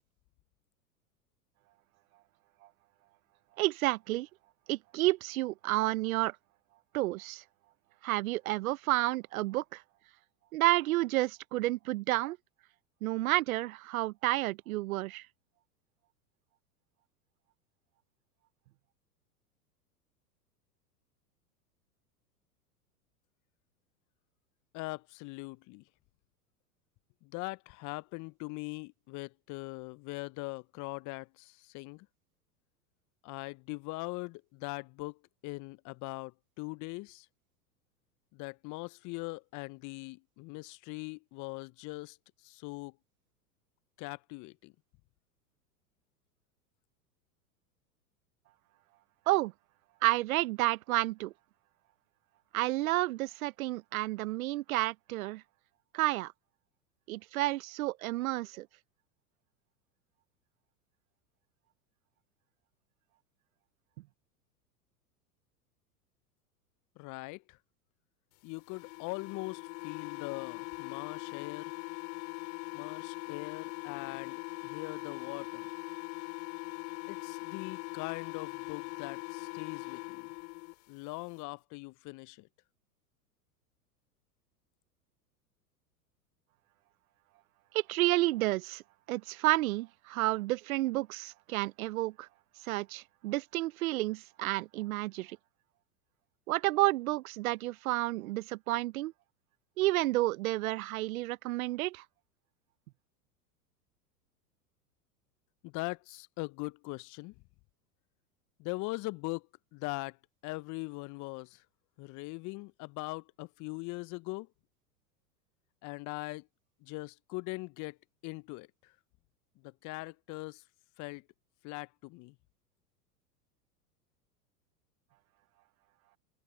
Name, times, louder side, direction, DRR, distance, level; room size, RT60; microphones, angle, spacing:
voice 1, 3.6-4.3 4.7-6.4 6.9-7.4 8.0-9.8 10.5-12.4 13.0-15.3 49.3-49.5 50.0-51.3 52.5-55.4 55.9-56.3 57.1-58.7 87.7-88.8 89.1-92.3 92.6-95.4 96.5-99.1 99.8-102.0, right 18 dB, 60° right, 1.3 m, -30 dB
voice 2, 24.7-25.8 27.2-32.1 33.2-37.3 38.3-43.0 44.0-44.7 67.0-67.6 68.4-71.7 72.7-75.7 77.1-80.3 80.9-82.5 105.6-107.3 108.6-110.2 110.4-111.6 112.0-114.5 115.8-116.5 116.8-118.0 118.2-118.9 119.6-120.6 121.0-121.3 121.6-122.4, left 25 dB, 40° left, 1.0 m, -41 dB
TV rack device, 68.7-80.7, left 26 dB, 55° left, 3.6 m, -41 dB
open air
hypercardioid pair, 95°, 48 cm